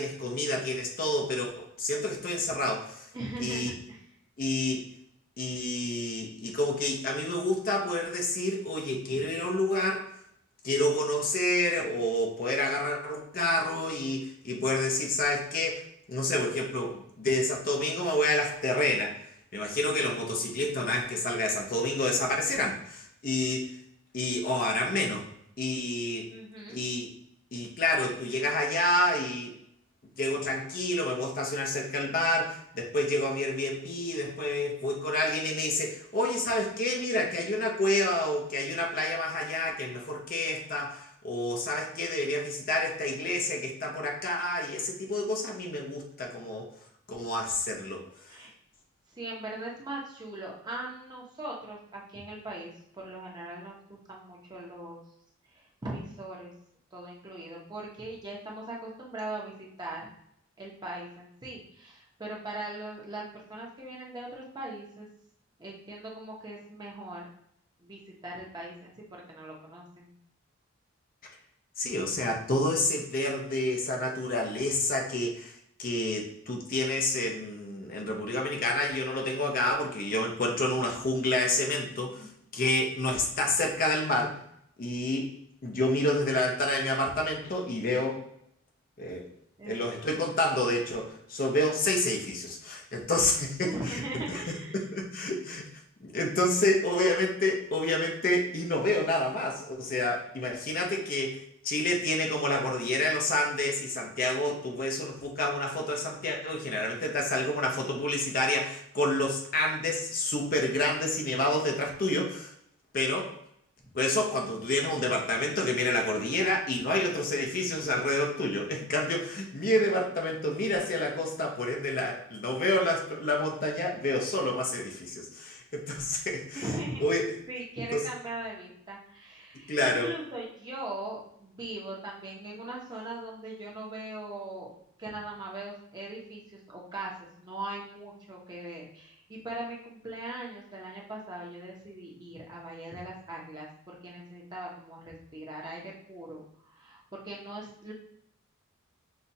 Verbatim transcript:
tienes comida, tienes todo, pero siento que estoy encerrado. Y, y, y, y como que a mí me gusta poder decir, oye, quiero ir a un lugar, quiero conocer, o poder agarrar un carro y, y poder decir, ¿sabes qué? No sé, por ejemplo, de Santo Domingo me voy a Las Terrenas. Me imagino que los motociclistas, una vez que salga de Santo Domingo, desaparecerán. Y, y, o harán menos. Y, uh-huh. y, y claro, tú llegas allá y llego tranquilo, me puedo estacionar cerca del bar, después llego a mi Airbnb, después voy con alguien y me dice, oye, ¿sabes qué? Mira, que hay una cueva o que hay una playa más allá que es mejor que esta, o ¿sabes qué? Deberías visitar esta iglesia que está por acá, y ese tipo de cosas a mí me gusta como, como hacerlo. Sí, en verdad es más chulo. A nosotros, aquí en el país, por lo general nos gustan mucho los resorts, todo incluido, porque ya estamos acostumbrados a visitar el país en sí. Pero para lo- las personas que vienen de otros países, entiendo como que es mejor visitar el país en sí porque no lo conocen. Sí, o sea, todo ese verde, esa naturaleza que, que tú tienes en, en República Dominicana, yo no lo tengo acá porque yo me encuentro en una jungla de cemento que no está cerca del mar y yo miro desde la ventana de mi apartamento y veo, eh, eh, los estoy contando de hecho, so, veo seis edificios. Entonces, entonces obviamente, obviamente, y no veo nada más. O sea, imagínate que Chile tiene como la cordillera de los Andes y Santiago, tú puedes buscar una foto de Santiago y generalmente te sale como una foto publicitaria con los Andes súper grandes y nevados detrás tuyo, pero pues eso cuando tú tienes un departamento que mira la cordillera y no hay otros edificios alrededor tuyo. En cambio, mi departamento mira hacia la costa, por ende la, no veo la, la montaña, veo solo más edificios. Entonces, oye, Sí, quiere entonces, cambiar de vista. claro, Incluso yo vivo también en una zona donde yo no veo, que nada más veo edificios o casas, no hay mucho que ver. Y para mi cumpleaños del año pasado yo decidí ir a Bahía de las Águilas porque necesitaba como respirar aire puro, porque no es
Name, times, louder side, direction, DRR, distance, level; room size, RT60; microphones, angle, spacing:
voice 1, 0.0-3.1 3.4-3.7 4.4-4.8 5.4-10.1 10.6-15.8 16.1-19.2 19.5-23.7 24.1-25.2 25.6-26.3 26.7-27.1 27.5-29.5 30.2-46.7 47.1-48.0 71.8-75.5 75.8-82.3 82.5-84.4 84.8-85.3 85.6-88.2 89.0-89.3 89.6-93.7 94.3-94.4 94.7-95.6 96.0-101.4 101.6-112.5 112.9-113.3 113.9-126.6 127.0-127.3 127.9-128.0 129.7-130.1, left 1 dB, 45° left, 1 dB, 0.6 m, -29 dB
voice 2, 3.1-4.0 9.1-9.3 26.3-26.8 48.3-48.5 49.1-53.8 54.1-55.0 55.5-56.5 56.9-60.1 60.6-65.1 65.6-67.3 67.8-70.2 81.9-82.3 89.6-90.0 93.6-94.9 126.5-127.0 127.5-134.7 135.0-137.1 137.4-147.9, right 1 dB, 20° right, -3 dB, 0.8 m, -40 dB
5.6 x 2.4 x 2.7 m, 0.71 s
head